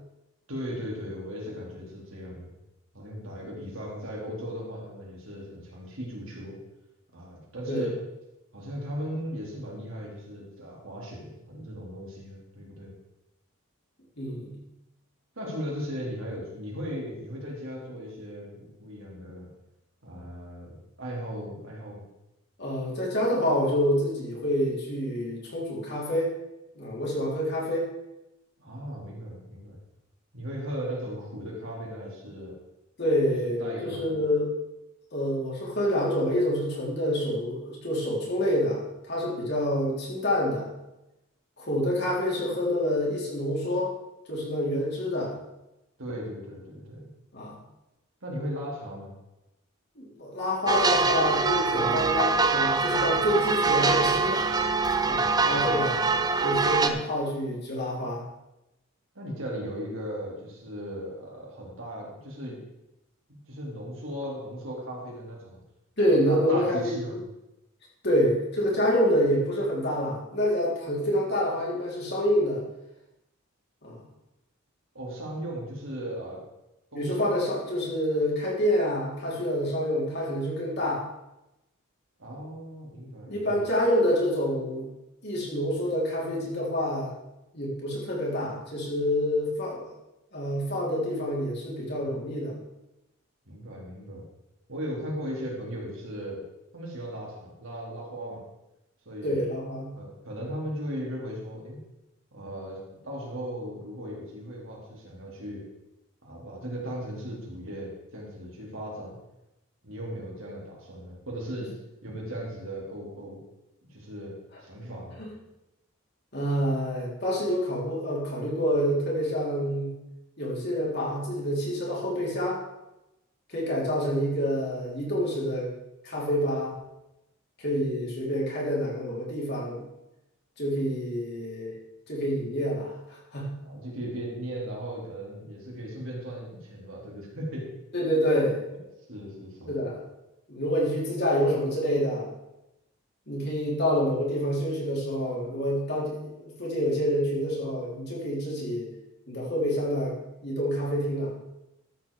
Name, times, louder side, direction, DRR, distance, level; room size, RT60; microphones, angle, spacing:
voice 1, 0.5-2.5 2.9-6.6 7.1-7.9 8.5-12.9 15.4-19.5 20.0-22.1 28.6-29.8 30.3-32.5 33.6-34.2 46.0-47.1 48.2-49.1 51.7-52.1 55.5-55.9 59.2-62.6 63.3-65.6 66.1-67.2 74.9-76.4 76.9-77.4 82.2-83.6 93.5-94.3 94.7-96.4 96.7-98.4 99.1-99.5 100.0-101.8 102.3-105.6 106.2-109.2 109.8-111.7 112.0-113.4 113.8-115.2 133.7-137.7 139.1-139.8, equal, 65° right, -3 dB, 3.7 m, -37 dB
voice 2, 14.2-14.6 22.6-26.3 26.8-27.9 33.0-34.5 35.1-40.7 41.6-43.9 44.3-45.3 47.3-47.6 50.0-54.4 55.1-56.0 56.4-58.2 66.0-67.2 68.0-72.6 73.8-74.0 76.9-81.1 83.3-84.9 85.2-87.1 87.5-89.9 90.3-92.6 99.2-99.9 115.2-115.3 116.3-119.9 120.4-122.7 123.5-125.7 126.0-126.8 127.6-129.8 130.6-131.7 132.1-133.5 137.9-138.6 139.7-140.0 140.5-142.3 143.3-148.9 149.3-150.2 150.4-151.3, equal, 50° left, -4 dB, 3.7 m, -27 dB
sound 1, 50.7-56.9, right 4 dB, 20° right, 0.6 m, -24 dB
13.0 x 8.1 x 4.9 m, 0.92 s
head